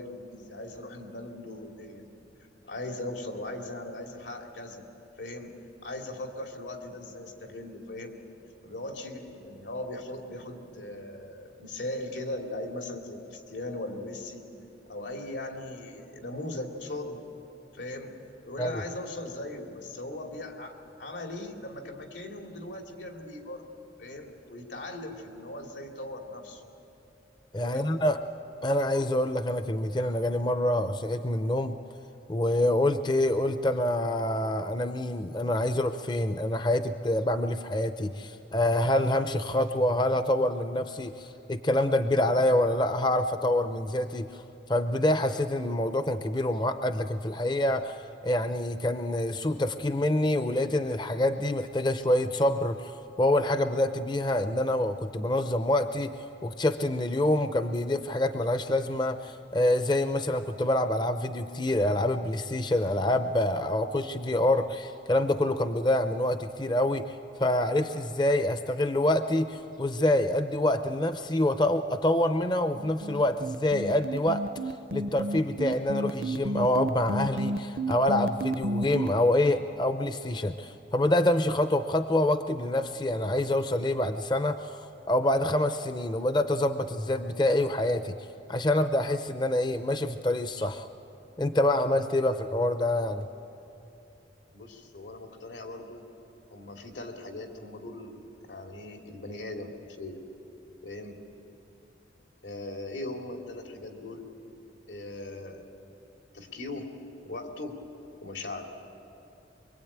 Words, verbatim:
انجليزي، عايز اروح البلد الاوروبيه، عايز اوصل، عايز عايز احقق كذا، فاهم؟ عايز افكر في الوقت ده ازاي استغله، فاهم؟ ما بيقعدش يعني هو بياخد بياخد مثال كده لعيب مثلا زي كريستيانو ولا ميسي او اي يعني نموذج شغل، فاهم؟ يقول انا عايز اوصل زيه، بس هو عمل ايه لما كان مكاني ودلوقتي بيعمل ايه برضه، فاهم؟ ويتعلم في ان هو ازاي يطور نفسه. يعني انا انا عايز اقول لك انا كلمتين. انا جالي مره صحيت من النوم وقلت ايه، قلت انا انا مين، انا عايز اروح فين، انا حياتي بت- بعمل ايه في حياتي. آه، هل همشي خطوه، هل هطور من نفسي، الكلام ده كبير عليا ولا لا، هعرف اطور من ذاتي. ففي البدايه حسيت ان الموضوع كان كبير ومعقد، لكن في الحقيقه يعني كان سوء تفكير مني، ولقيت ان الحاجات دي محتاجه شويه صبر. واول حاجه بدات بيها ان انا كنت بنظم وقتي، واكتشفت ان اليوم كان بيضيع في حاجات ملهاش لازمه. آه، زي مثلا كنت بلعب العاب فيديو كتير، العاب البلاي ستيشن، العاب آه، اخش في ار. الكلام ده كله كان بيضيع من وقت كتير قوي. فعرفت ازاي استغل وقتي، وازاي ادي وقت لنفسي واطور منها، وفي نفس الوقت ازاي ادي وقت للترفيه بتاعي، ان انا اروح الجيم او اقعد مع اهلي او العب فيديو جيم او ايه او بلاي ستيشن. فبدات امشي خطوه بخطوه واكتب لنفسي انا عايز اوصل ايه بعد سنه او بعد خمس سنين، وبدات اظبط الذات بتاعي وحياتي عشان ابدا احس ان انا ايه ماشي في الطريق الصح. انت بقى عملت ايه بقى في الحوار ده يعني؟ بص هو انا مقتنع برضه، هما في ثلاث حاجات هما دول يعني البني ادم حرفيا، فاهم؟ آه ايه هما الثلاث حاجات دول؟ آه تفكيره، وقته، ومشاعره.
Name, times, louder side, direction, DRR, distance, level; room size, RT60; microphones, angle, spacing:
voice 1, 0.0-2.0 2.6-4.9 5.2-8.2 8.6-14.4 14.9-17.2 17.7-23.7 24.0-26.6 27.6-28.0 94.5-96.1 96.5-98.2 98.5-99.7 100.0-100.2 100.8-101.2 102.4-104.3 104.9-105.6 106.3-106.9 107.2-107.8 108.2-108.7, left 2 dB, 85° left, 2 dB, 3.0 m, -39 dB
voice 2, 27.5-28.2 28.6-31.8 32.3-44.4 44.7-56.1 56.4-74.4 74.9-88.2 88.5-90.9 91.4-93.3, left 1 dB, 25° left, 9 dB, 0.6 m, -26 dB
sound 1, 72.7-79.1, right 1 dB, 55° right, 0.7 m, -31 dB
24.5 x 23.5 x 8.8 m, 2.9 s
head